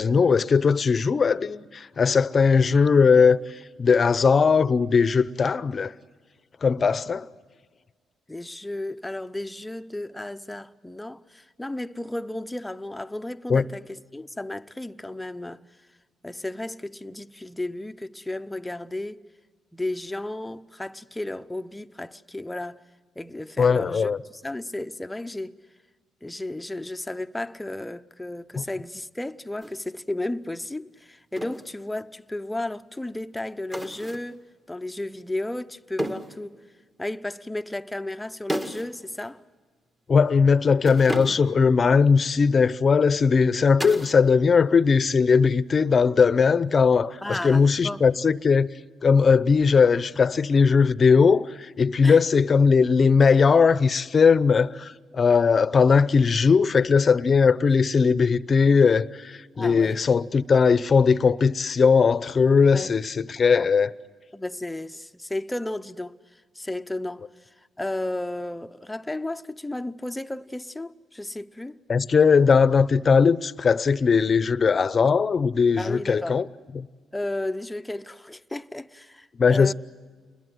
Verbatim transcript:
casino. Est-ce que toi, tu joues à des, à certains jeux euh, de hasard ou des jeux de table comme passe-temps? Des jeux, alors des jeux de hasard, non. Non, mais pour rebondir avant, avant de répondre à Oui. ta question, ça m'intrigue quand même. Euh, C'est vrai ce que tu me dis depuis le début, que tu aimes regarder des gens pratiquer leur hobby, pratiquer, voilà, et faire Ouais, leur jeu, ouais. tout ça. Mais c'est c'est vrai que j'ai, j'ai- je ne savais pas que, que, que ça existait, tu vois, que c'était même possible. Et donc, tu vois, tu peux voir alors tout le détail de leur jeu dans les jeux vidéo, tu peux voir tout. Ah oui, parce qu'ils mettent la caméra sur leur jeu, c'est ça? Ouais, ils mettent la caméra sur eux-mêmes aussi, des fois, là, c'est des, c'est un peu, ça devient un peu des célébrités dans le domaine quand, parce que Ah, moi aussi, je d'accord. pratique, euh, comme hobby, je, je pratique les jeux vidéo, et puis là, c'est comme les, les meilleurs, ils se filment, euh, pendant qu'ils jouent, fait que là, ça devient un peu les célébrités, euh, Ah les, ouais. sont tout le temps, ils font des compétitions entre eux, là, Ouais. c'est, c'est très, euh, Ah bah c'est c'est- c'est étonnant, dis donc. C'est étonnant. Euh, rappelle-moi ce que tu m'as posé comme question. Je sais plus. est-ce que dans, dans tes temps libres, tu pratiques les, les jeux de hasard ou des Ah jeux oui, d'accord. quelconques? Euh, des jeux quelconques. Ben, je Euh, sais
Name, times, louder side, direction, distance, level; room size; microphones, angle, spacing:
voice 1, 0.0-5.9 6.6-7.3 13.5-13.6 23.6-24.2 28.5-28.6 40.1-48.7 49.0-63.9 71.9-76.4 76.7-76.9 79.3-79.7, left 5 dB, 40° left, 0.7 m, -19 dB
voice 2, 8.3-15.7 16.2-19.2 19.7-22.8 23.2-25.6 26.2-34.4 34.7-36.6 37.0-39.4 47.2-48.0 52.0-52.2 59.6-60.0 62.7-63.0 63.5-63.7 64.3-71.8 75.8-76.4 77.1-79.7, left 1 dB, 10° left, 0.7 m, -33 dB
sound 1, 29.6-29.8 31.4-31.7 33.7-34.3 36.0-36.4 38.5-38.9 39.2-39.3 40.8-41.7 43.8-44.2 44.5-45.0 47.4-47.8, right 1 dB, 20° right, 1.9 m, -33 dB
29.0 x 21.5 x 7.9 m
cardioid pair, 90°, 0 cm